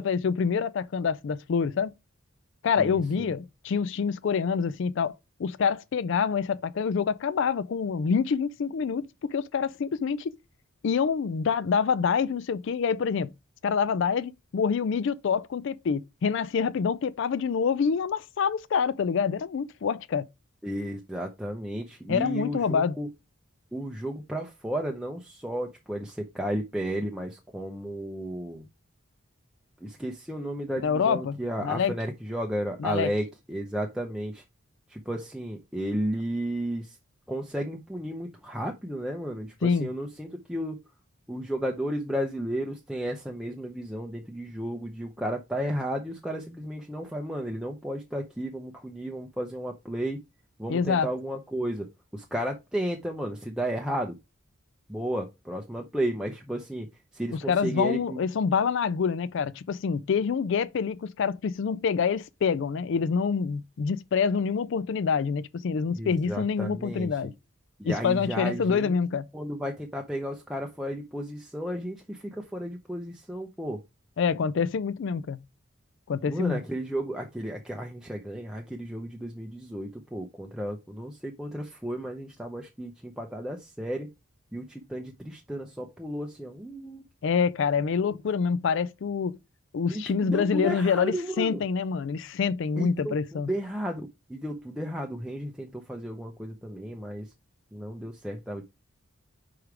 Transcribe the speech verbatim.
apareceu o primeiro atacante das, das flores, sabe? Cara, eu via, tinha os times coreanos assim e tal. Os caras pegavam esse atacante e o jogo acabava com vinte, vinte e cinco minutos, porque os caras simplesmente iam, da, dava dive, não sei o quê. E aí, por exemplo, os caras davam dive, morria o mid e o top com T P. Renascia rapidão, tepava de novo e amassava os caras, tá ligado? Era muito forte, cara. Exatamente. Era e muito o roubado. Jogo, o jogo pra fora, não só, tipo, L C K e P L, mas como... Esqueci o nome da Na divisão Europa? que a, Na a L E C? Fnatic joga, era Na a L E C. L E C, exatamente. Tipo assim, eles conseguem punir muito rápido, né, mano? Tipo assim, eu Sim. não sinto que o- os jogadores brasileiros têm essa mesma visão dentro de jogo, de o cara tá errado e os caras simplesmente não fazem, mano, ele não pode estar aqui, vamos punir, vamos fazer uma play, vamos tentar Exato. alguma coisa. Os caras tentam, mano, se dá errado, boa, próxima play. Mas, tipo assim, se eles Os caras conseguirem. vão, eles são bala na agulha, né, cara? Tipo assim, teve um gap ali que os caras precisam pegar e eles pegam, né? Eles não desprezam nenhuma oportunidade, né? Tipo assim, eles não desperdiçam nenhuma oportunidade. Exatamente. E Isso faz aí uma já a diferença doida mesmo, gente, cara. quando vai tentar pegar os caras fora de posição, a gente que fica fora de posição, pô. É, acontece muito mesmo, cara. Acontece Mano, muito. aquele jogo, aquele, aquela, a gente ia ganhar aquele jogo de dois mil e dezoito, pô, contra, eu não sei contra foi, mas a gente tava, acho que tinha empatado a série, e o Titã de Tristana só pulou assim, ó. hum, É, cara, é meio loucura mesmo. Parece que o- os E times deu tudo brasileiros em geral, eles errado, mano. sentem, né, mano? Eles sentem E muita deu tudo pressão. errado. E deu tudo errado. O Ranger tentou fazer alguma coisa também, mas não deu certo. Tava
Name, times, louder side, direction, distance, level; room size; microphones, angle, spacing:
voice 1, 0.0-1.9 2.6-5.1 5.4-10.4 10.8-13.3 13.6-20.3 22.1-22.9 30.8-31.9 32.8-33.1 39.6-39.9 50.7-51.1 57.3-67.3 67.9-69.2 74.2-75.4 76.1-76.6 87.2-89.4 89.7-93.5, left 6 dB, 60° left, 0.4 m, -26 dB
voice 2, 2.8-3.3 20.6-23.1 23.7-28.7 29.8-34.4 34.9-36.9 37.3-40.8 41.3-50.2 50.6-51.9 52.1-54.2 54.9-56.9 57.1-58.2 66.0-67.1 67.8-69.0 69.3-73.8 76.3-84.1 84.5-87.0 89.9-91.6 92.8-97.3 97.7-98.6, right 1 dB, 5° right, 0.5 m, -33 dB
4.9 x 4.7 x 4.8 m
head